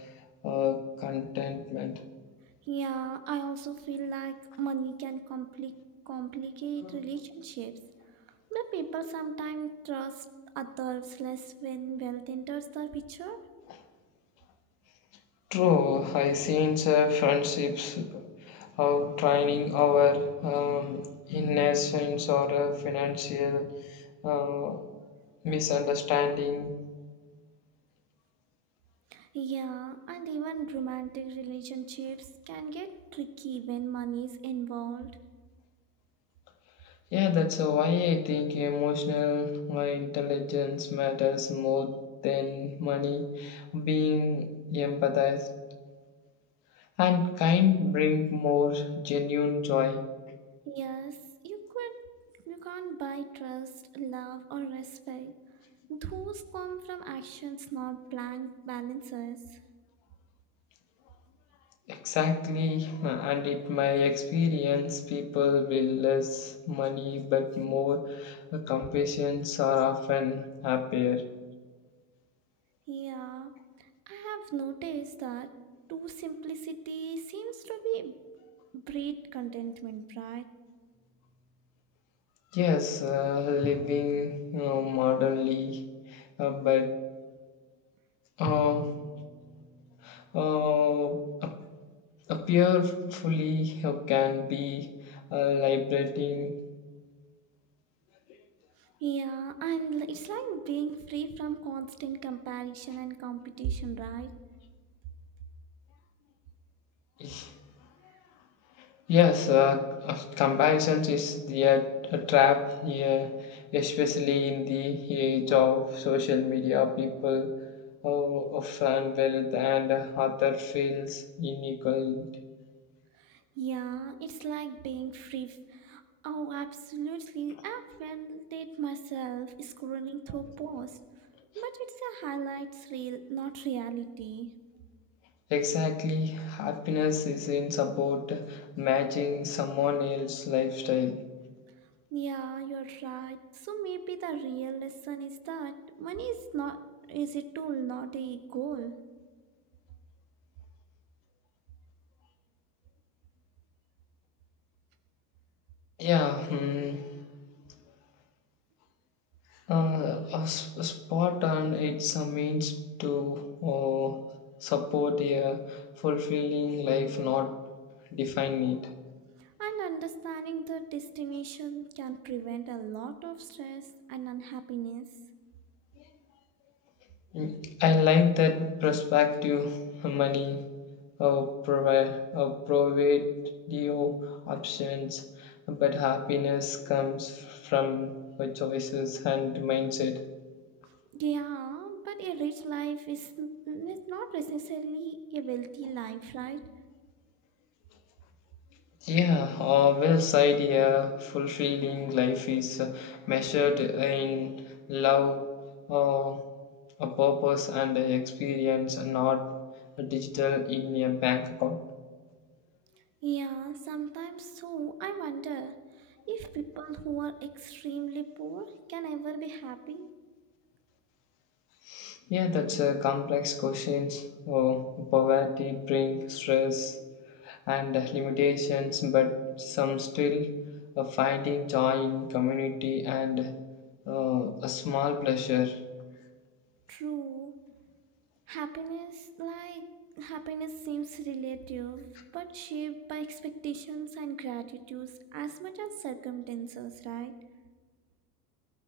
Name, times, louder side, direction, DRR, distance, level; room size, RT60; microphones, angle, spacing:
voice 1, 0.4-2.0 6.8-7.0 15.5-24.8 25.4-26.8 37.1-45.5 47.0-50.0 61.9-71.2 82.5-85.8 86.1-86.9 88.4-89.0 90.0-91.6 92.3-96.5 107.2-107.5 109.1-117.5 118.0-122.3 135.5-141.2 156.0-157.1 159.7-164.2 164.6-167.5 168.1-168.9 177.3-180.6 181.2-183.3 183.7-190.2 199.0-204.6 204.9-205.5 205.9-206.4 207.0-209.5 210.0-211.8 221.9-227.0 227.4-230.5 231.0-233.5 234.1-235.8, left 7 dB, 70° left, 8 dB, 1.4 m, -27 dB
voice 2, 2.7-5.7 6.1-7.7 8.5-10.2 10.5-13.4 29.1-35.1 50.7-51.2 51.4-52.0 52.5-55.3 55.9-59.6 69.9-70.0 72.9-73.5 73.8-75.5 75.9-78.1 78.7-80.5 99.0-104.3 123.2-131.0 131.5-134.5 142.1-146.8 147.1-148.9 169.4-175.1 177.5-177.7 191.2-196.6 213.2-220.1 236.9-237.5 238.5-239.9 240.2-242.1 242.3-247.3, right 8 dB, 65° right, 9 dB, 1.3 m, -36 dB
sound 1, 80.9-81.9 83.6-86.0 88.5-91.5, left 1 dB, 5° left, 3.0 m, -46 dB
18.5 x 12.5 x 3.4 m, 1.5 s
hypercardioid pair, 90°, 49 cm